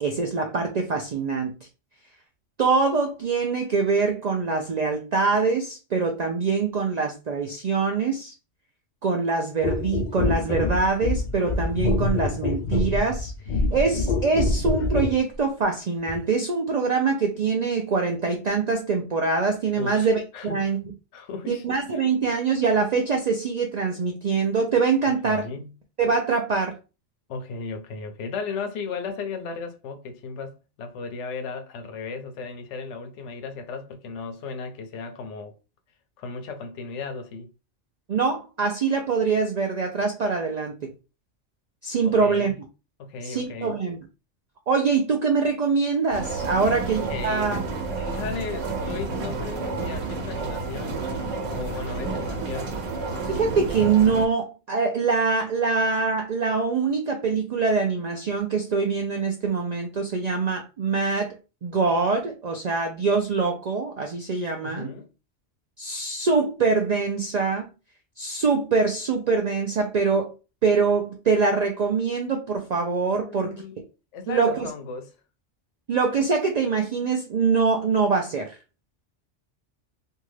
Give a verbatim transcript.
Esa es la parte fascinante. Todo tiene que ver con las lealtades, pero también con las traiciones, con las, con las verdades, pero también con las mentiras. Es, es un proyecto fascinante. Es un programa que tiene cuarenta y tantas temporadas, tiene más de veinte años. Tiene más de veinte años y a la fecha se sigue transmitiendo. Te va a encantar, okay. Te va a atrapar. Ok, ok, ok. Dale, no, sí, igual las series largas como que chimbas la podría ver a, al revés, o sea, iniciar en la última y ir hacia atrás porque no suena que sea como con mucha continuidad, ¿o sí? No, así la podrías ver de atrás para adelante, sin okay. problema, okay, sin okay. problema. Oye, ¿y tú qué me recomiendas? Ahora que eh, ya... Dale, Fíjate que no... La, la, la única película de animación que estoy viendo en este momento se llama Mad God, o sea, Dios Loco, así se llama. Uh-huh. Súper densa, súper, súper densa, pero, pero te la recomiendo, por favor, porque es la lo, que, lo que sea que te imagines no, no va a ser.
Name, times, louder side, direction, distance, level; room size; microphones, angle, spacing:
voice 1, 0.0-1.6 2.6-8.3 9.0-13.3 13.7-20.8 21.5-25.5 26.0-26.7 38.1-40.9 41.8-42.5 43.2-44.0 44.7-47.6 53.3-61.3 61.6-64.9 65.8-67.7 68.2-70.3 70.6-73.6 74.3-74.7 75.9-78.6, right 4 dB, 70° right, 0.4 m, -24 dB
sound 1, 9.6-15.2 16.1-16.2, left 3 dB, 60° left, 0.5 m, -25 dB
voice 2, 19.7-20.6 21.1-21.6 21.9-22.0 25.2-25.7 27.3-35.6 36.2-37.5 42.0-42.6 43.0-43.7 46.6-47.5 48.0-51.1 51.5-52.8 64.6-65.1 73.2-73.8 74.1-75.2, left 4 dB, 75° left, 0.9 m, -35 dB
sound 2, 46.1-54.3, right 3 dB, 85° right, 1.1 m, -30 dB
2.6 x 2.3 x 3.1 m
omnidirectional pair, 1.2 m